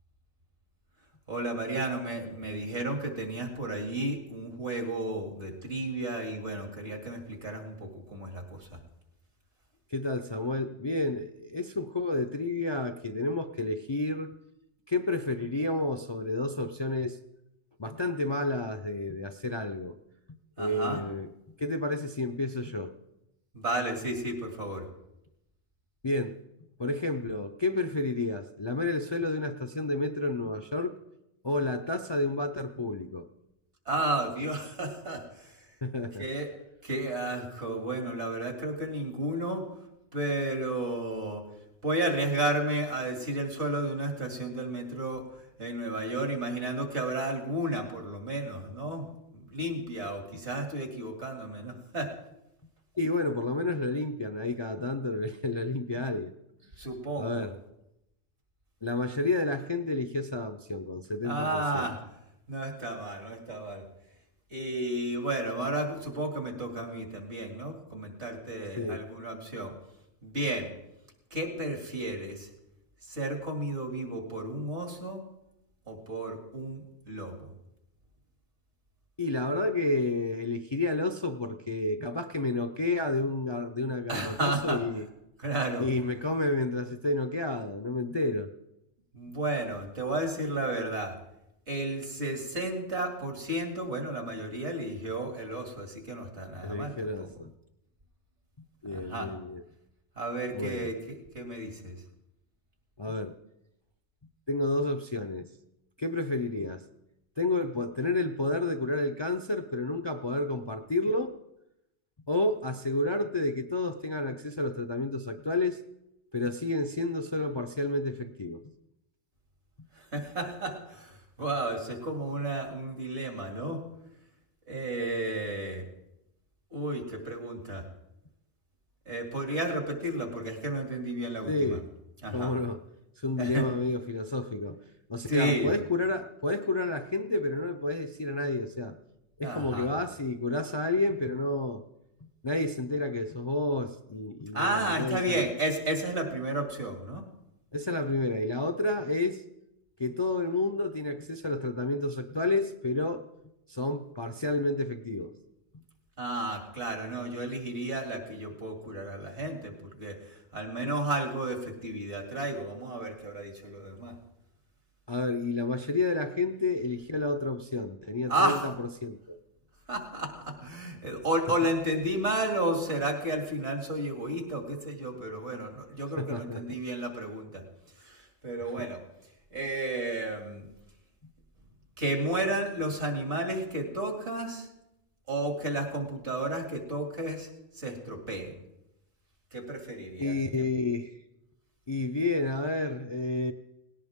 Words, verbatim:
Hola Mariano, me, me dijeron que tenías por allí un juego de trivia y bueno, quería que me explicaras un poco cómo es la cosa. ¿Qué tal, Samuel? Bien, es un juego de trivia que tenemos que elegir qué preferiríamos sobre dos opciones bastante malas de, de hacer algo. Ajá. Eh, ¿qué te parece si empiezo yo? Vale, sí, sí, por favor. Bien, por ejemplo, ¿qué preferirías? ¿Lamer el suelo de una estación de metro en Nueva York o la taza de un váter público? Ah, Dios, qué, qué asco. Bueno, la verdad creo que ninguno, pero voy a arriesgarme a decir el suelo de una estación del metro en Nueva York, imaginando que habrá alguna por lo menos, ¿no? Limpia, o quizás estoy equivocándome, ¿no? Y bueno, por lo menos lo limpian ahí cada tanto, lo, lo limpia alguien. A Supongo. ver, la mayoría de la gente eligió esa opción con setenta por ciento. Ah, no está mal, no está mal. Y bueno, ahora supongo que me toca a mí también, ¿no? Comentarte Sí. alguna opción. Bien, ¿qué prefieres? ¿Ser comido vivo por un oso o por un lobo? Y la verdad que elegiría al oso porque capaz que me noquea de un, gar- de un garrotazo y, y Claro. me come mientras estoy noqueado, no me entero. Bueno, te voy a decir la verdad. El sesenta por ciento, bueno, la mayoría eligió el oso, así que no está nada mal Elegí al tampoco. oso. Bien, bien, Ajá. bien. A ver Bueno, qué, qué, qué me dices. a ver, tengo dos opciones. ¿Qué preferirías? Tengo el, po- tener el poder de curar el cáncer, pero nunca poder compartirlo, o asegurarte de que todos tengan acceso a los tratamientos actuales, pero siguen siendo solo parcialmente efectivos. Wow, eso es como una, un dilema, ¿no? Eh, uy, qué pregunta. Eh, ¿podrías repetirla? Porque es que no entendí bien la última. Sí, cómo Ajá. no. Es un dilema medio filosófico. O sea, podés Sí, curar a, podés curar a la gente, pero no le podés decir a nadie. O sea, es como que ajá. vas y curás a alguien, pero no, nadie se entera que sos vos y, y no, Ah, nadie está sabe. bien. Es, esa es la primera opción, ¿no? Esa es la primera. Y la otra es que todo el mundo tiene acceso a los tratamientos actuales, pero son parcialmente efectivos. Ah, claro, no, yo elegiría la que yo puedo curar a la gente, porque al menos algo de efectividad traigo. Vamos a ver qué habrá dicho lo demás. A ver, y la mayoría de la gente eligió la otra opción, tenía treinta por Ah, ciento. o, o la entendí mal, o será que al final soy egoísta, o qué sé yo, pero bueno, no, yo creo que no entendí bien la pregunta. Pero bueno, eh, que mueran los animales que tocas o que las computadoras que toques se estropeen. ¿Qué preferirías? Y, y bien, a ver, eh,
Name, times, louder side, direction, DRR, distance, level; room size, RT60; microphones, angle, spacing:
voice 1, 1.3-8.8 20.6-21.0 23.5-24.9 33.9-35.6 36.2-36.5 36.8-39.6 40.1-41.4 41.8-45.2 45.6-49.1 49.3-52.1 56.8-57.5 61.2-62.0 62.5-63.8 64.5-69.7 70.2-70.7 71.3-72.5 73.1-75.2 75.9-77.5 84.1-84.8 85.4-85.9 89.1-91.1 91.7-97.3 98.9-99.3 100.2-102.0 120.0-123.8 124.7-125.8 126.7-127.9 129.1-131.8 132.2-132.5 133.4-133.7 135.3-135.7 139.4-139.9 144.5-147.2 156.2-164.1 168.3-168.7 169.9-177.6 178.0-179.0 179.5-180.6 182.0-184.7 185.3-187.5 187.7-188.5 189.5-190.7, right 1 dB, 75° right, 2 dB, 2.9 m, -32 dB
voice 2, 9.9-14.3 14.9-17.2 17.8-20.0 20.3-21.3 21.6-22.9 26.0-26.4 26.8-31.0 31.4-33.3 35.8-36.3 52.9-56.3 57.2-57.6 58.8-61.9 68.8-69.0 79.2-85.0 85.8-88.5 96.6-97.5 98.8-99.6 100.5-100.9 103.0-103.3 104.5-105.5 106.0-106.8 107.4-111.3 112.3-115.8 116.3-118.6 119.8-119.9 131.5-131.8 132.3-132.8 133.2-134.8 135.1-139.0 139.4-141.8 142.2-145.4 147.7-149.4 150.0-153.2 153.7-155.3 155.7-155.8 165.1-169.4 176.2-176.8 178.6-178.9 181.2-181.3 190.2-191.1 191.9-193.5, left 2 dB, 35° left, 8 dB, 0.5 m, -30 dB
19.0 x 17.0 x 3.6 m, 0.87 s
omnidirectional pair, 1.2 m